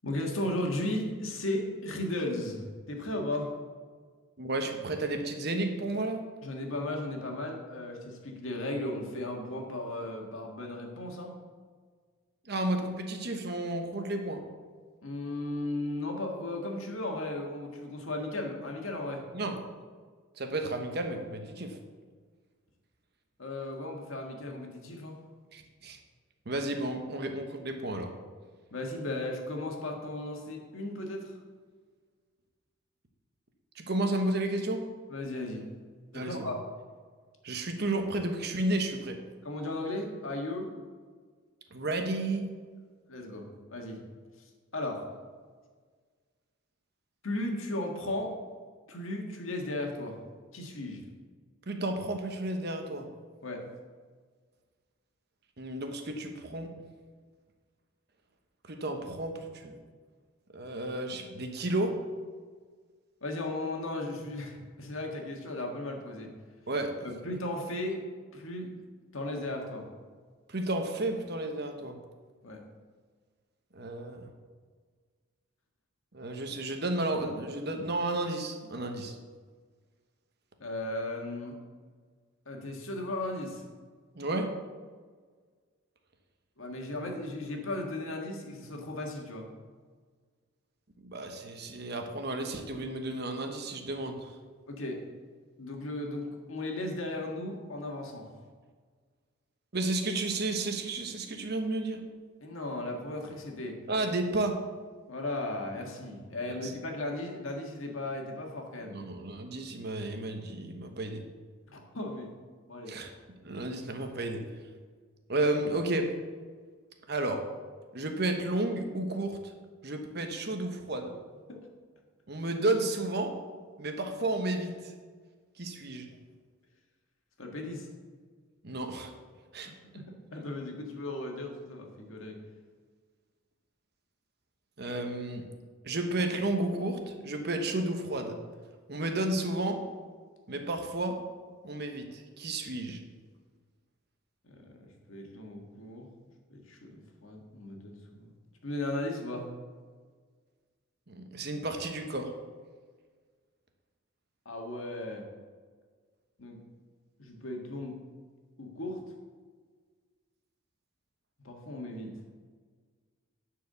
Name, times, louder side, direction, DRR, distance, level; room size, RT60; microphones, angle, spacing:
voice 1, 0.0-3.5 6.4-11.3 15.0-19.2 23.4-25.1 28.7-31.4 35.1-35.7 36.1-36.6 39.4-40.7 43.1-44.0 44.7-45.0 47.2-48.3 48.9-50.2 50.5-51.0 53.4-53.7 63.2-66.3 67.0-68.0 68.3-68.7 69.1-69.9 72.4-72.6 80.6-81.6 82.4-83.6 86.6-89.5 94.7-95.0 95.6-98.3 102.4-103.8 105.1-109.0 111.7-112.3 112.7-112.9 121.5-121.6 127.4-127.9 129.9-132.4 144.4-146.1 146.5-148.3 148.6-149.5 154.4-155.2 156.4-156.6 157.2-158.0 158.6-159.0 161.4-162.1, left 1 dB, 75° left, 2 dB, 1.6 m, -36 dB
voice 2, 4.4-6.2 12.5-14.4 19.3-19.5 20.4-21.8 25.5-26.0 26.5-28.1 33.8-34.8 36.1-36.5 37.4-39.2 41.7-42.5 51.7-53.1 55.6-56.7 58.7-59.8 60.5-61.9 66.7-67.1 70.5-72.0 73.7-74.3 76.1-79.1 84.1-84.5 91.0-94.3 99.7-102.0 103.9-104.6 106.5-106.7 108.9-111.2 112.9-113.1 113.4-114.4 115.3-116.1 117.1-117.4 117.9-119.4 119.8-121.1 122.3-123.3 123.8-124.7 125.6-126.1 128.6-129.1 129.5-129.7 134.8-135.5 135.8-138.4 138.9-139.8 140.5-141.1 141.6-143.0 151.1-152.3, right 2 dB, 50° right, 5 dB, 1.0 m, -32 dB
10.0 x 4.8 x 6.6 m, 1.5 s
head